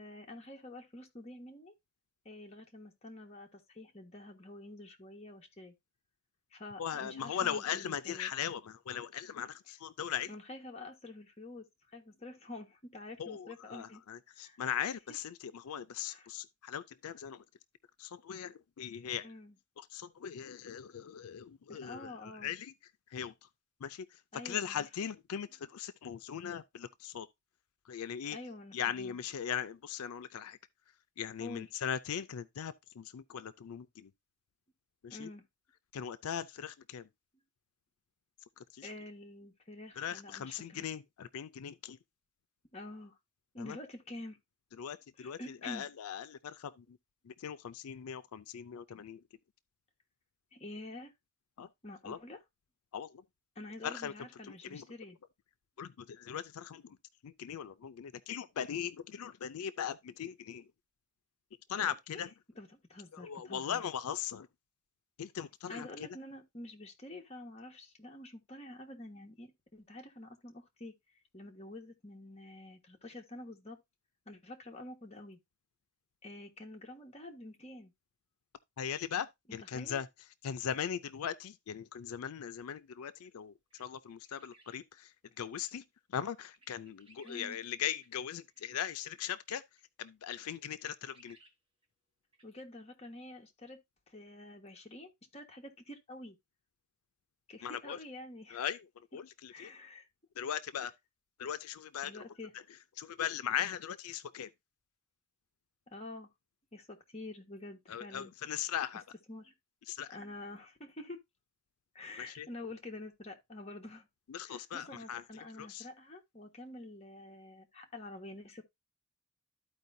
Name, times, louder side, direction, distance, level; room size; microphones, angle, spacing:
voice 1, 0.0-1.7 2.2-5.7 6.5-8.3 10.3-14.0 14.3-14.6 16.1-16.3 19.2-19.6 21.7-22.5 24.3-24.9 28.3-29.2 31.4-31.7 35.1-35.4 38.8-40.9 42.7-43.1 43.5-44.4 45.2-45.9 50.5-51.1 51.8-52.4 53.5-55.2 61.8-62.3 62.6-63.8 65.7-70.9 71.3-73.8 74.3-75.4 76.2-77.9 79.7-80.0 87.2-87.6 92.4-93.8 94.1-96.4 97.5-98.6 99.5-100.1 102.0-102.5 105.9-106.3 106.7-108.3 109.3-109.5 110.1-111.2 111.9-114.1 114.4-118.6, left 2 dB, 30° left, 1.3 m, -48 dB
voice 2, 6.8-10.3 13.2-17.4 18.0-19.3 19.8-22.7 23.1-23.3 23.8-24.2 24.4-27.3 27.9-28.4 28.7-30.6 31.2-34.1 35.0-35.3 35.9-37.1 38.6-38.9 40.0-42.0 43.6-43.8 44.8-47.0 47.2-49.2 51.6-51.7 52.0-52.2 52.9-53.2 53.8-54.1 54.4-54.9 55.8-57.0 57.2-60.7 61.7-62.3 63.1-64.5 65.2-65.9 78.8-80.1 80.4-83.5 83.8-85.8 86.1-89.6 90.0-91.4 97.6-98.0 98.5-98.8 99.1-99.7 100.4-100.9 101.4-102.3 103.0-104.5 107.9-109.0 109.9-110.1 112.2-112.5 114.3-115.2 115.6-115.9, left 8 dB, 85° left, 0.4 m, -39 dB
sound 1, 83.2-83.3 83.7-84.8 85.6-85.7 86.2-87.6 87.9-88.1 88.5-88.6 89.2-89.3 89.8-89.9 90.1-90.5 90.8-91.5 91.8-91.9 92.3-92.5, right 2 dB, 25° right, 1.4 m, -63 dB
13.5 x 4.5 x 2.6 m
head